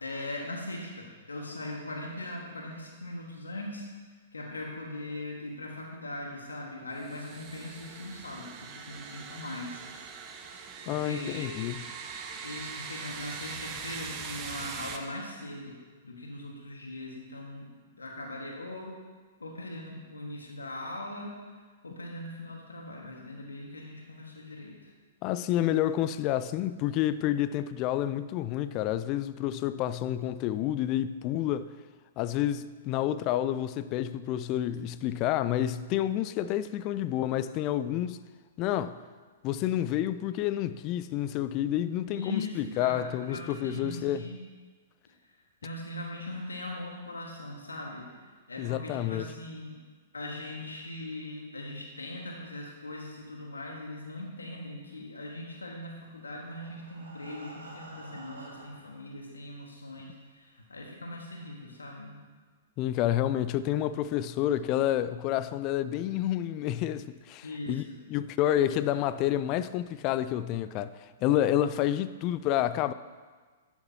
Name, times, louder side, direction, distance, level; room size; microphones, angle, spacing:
voice 1, 0.0-3.8 4.3-9.8 10.9-11.5 12.4-15.8 16.0-17.7 18.0-18.9 19.4-21.4 21.8-24.9 42.1-44.4 45.6-48.1 48.5-49.7 50.1-62.2 67.4-68.0, left 1 dB, 85° left, 1.6 m, -40 dB
sound 1, 7.0-15.0, right 6 dB, 35° right, 0.7 m, -42 dB
voice 2, 10.9-11.8 25.2-31.7 32.2-38.2 38.6-39.0 39.4-44.3 48.6-49.3 62.8-67.8 68.1-72.9, left 12 dB, 35° left, 0.3 m, -29 dB
Breathing, 56.1-59.0 59.8-59.9 60.2-60.3 60.8-60.9, right 2 dB, 70° right, 1.4 m, -49 dB
10.5 x 7.0 x 2.9 m
figure-of-eight pair, 110°, 0 cm